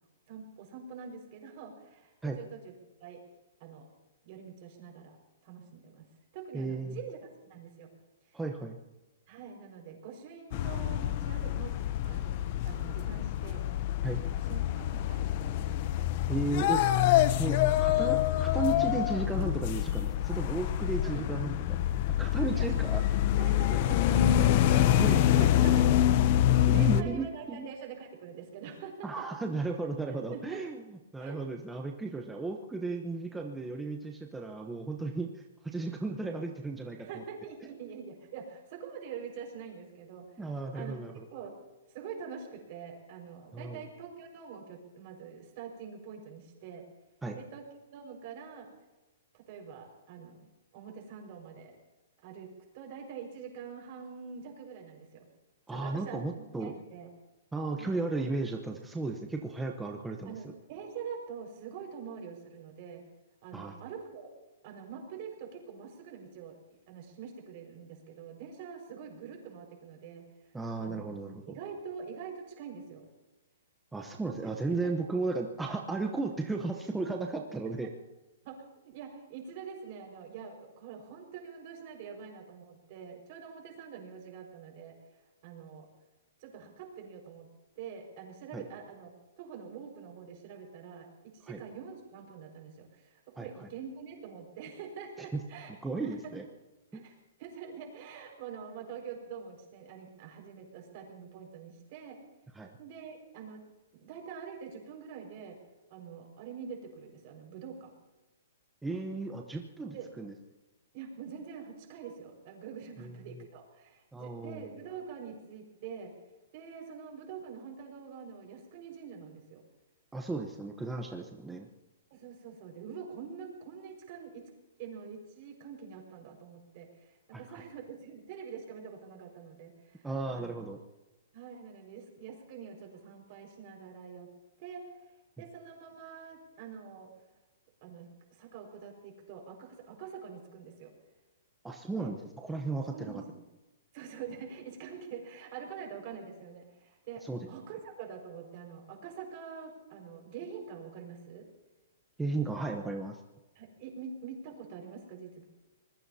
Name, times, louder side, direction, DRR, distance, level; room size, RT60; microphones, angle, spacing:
voice 1, 0.3-2.7 3.0-3.2 3.6-3.9 4.2-5.2 5.4-6.1 6.3-7.9 8.3-8.4 9.3-12.4 12.6-13.7 14.3-15.7 21.0-21.4 22.5-22.7 23.4-25.1 25.5-29.3 30.3-30.8 31.2-31.4 37.0-41.0 41.3-41.6 41.9-46.8 47.4-47.6 47.9-48.7 49.3-51.7 52.2-55.2 55.7-57.1 57.8-58.0 60.3-63.0 63.4-64.3 64.6-66.6 66.9-70.5 70.8-71.1 71.5-73.1 74.7-74.9 78.4-84.9 85.4-85.9 86.4-87.5 87.8-89.1 89.4-95.8 96.0-96.4 96.9-97.1 97.4-102.2 102.8-103.6 103.9-105.6 105.9-107.9 109.9-110.1 110.9-116.1 116.5-119.6 122.1-124.5 124.8-130.1 130.4-130.6 131.3-134.3 134.6-135.1 135.4-137.1 137.8-140.9 141.9-142.1 142.9-143.4 143.9-151.5 153.6-155.5, right 6 dB, 40° right, 1 dB, 5.3 m, -45 dB
voice 2, 6.5-7.0 8.3-8.8 14.0-14.2 16.3-16.8 17.4-21.5 22.2-23.0 25.0-25.5 26.7-27.7 29.0-37.2 40.4-41.2 43.5-43.8 47.2-47.4 55.7-56.7 57.5-60.5 63.5-63.7 70.5-71.6 73.9-77.9 88.5-88.6 91.5-91.6 93.4-93.7 95.3-95.4 95.8-96.4 96.9-97.0 102.5-102.7 108.8-110.3 113.0-113.1 114.1-114.7 120.1-121.7 127.3-127.6 130.0-130.8 141.6-143.1 147.2-147.4 152.2-153.2, right 3 dB, 5° right, 1 dB, 0.9 m, -35 dB
sound 1, 10.5-27.0, left 12 dB, 40° left, 0.6 m, -26 dB
24.5 x 21.0 x 2.8 m, 1.1 s
hypercardioid pair, 165°, 0 cm